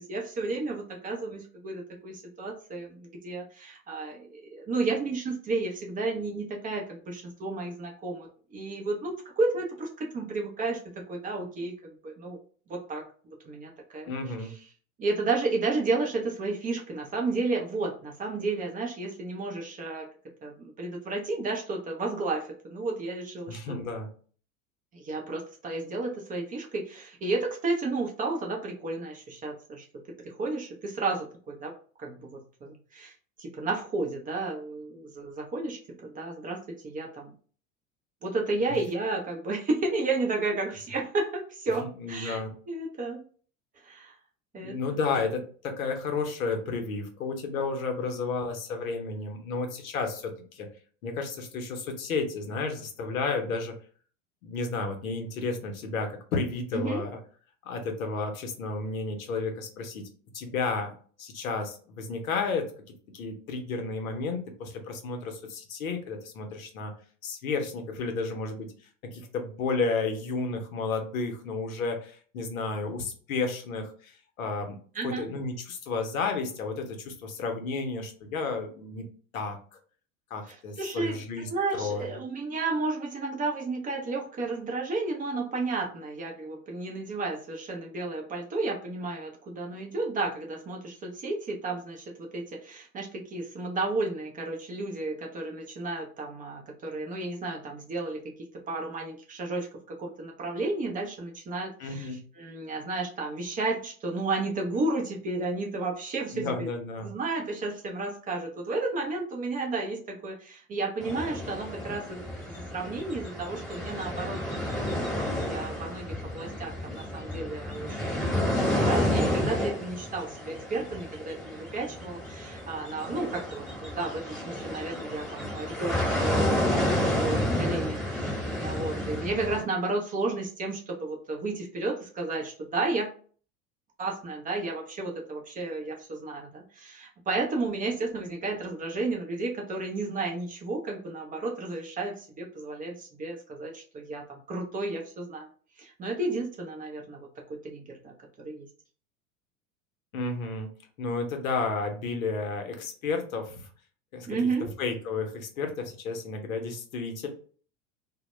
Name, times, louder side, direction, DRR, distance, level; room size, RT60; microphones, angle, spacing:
voice 1, 0.0-10.8 11.1-12.4 12.7-13.0 13.4-14.1 15.0-20.1 20.4-23.8 24.9-29.8 30.2-31.7 32.0-33.1 33.4-36.6 36.8-37.3 38.2-41.8 42.1-43.2 43.8-44.2 44.5-44.7 56.7-57.0 74.9-75.3 80.5-92.0 92.3-98.3 98.7-106.7 107.0-114.4 115.5-116.1 116.3-118.0 118.3-126.7 127.2-133.1 134.0-145.5 145.8-148.1 148.4-148.7 154.3-154.7, right 3 dB, 20° right, 0 dB, 0.4 m, -32 dB
voice 2, 14.1-14.5 23.5-24.1 38.7-38.8 42.0-42.5 44.6-50.7 51.0-53.7 54.4-57.2 57.6-60.1 60.3-60.9 61.2-62.7 63.1-66.9 67.2-68.7 69.0-74.8 75.0-79.1 79.3-79.6 80.3-82.2 101.8-102.2 106.3-107.1 150.1-150.7 151.0-153.7 154.1-154.3 154.8-157.3, left 4 dB, 80° left, 5 dB, 0.7 m, -32 dB
sound 1, 111.0-129.6, left 1 dB, ahead, 1.0 m, -30 dB
2.1 x 2.0 x 2.9 m, 0.44 s
hypercardioid pair, 85°, 40 cm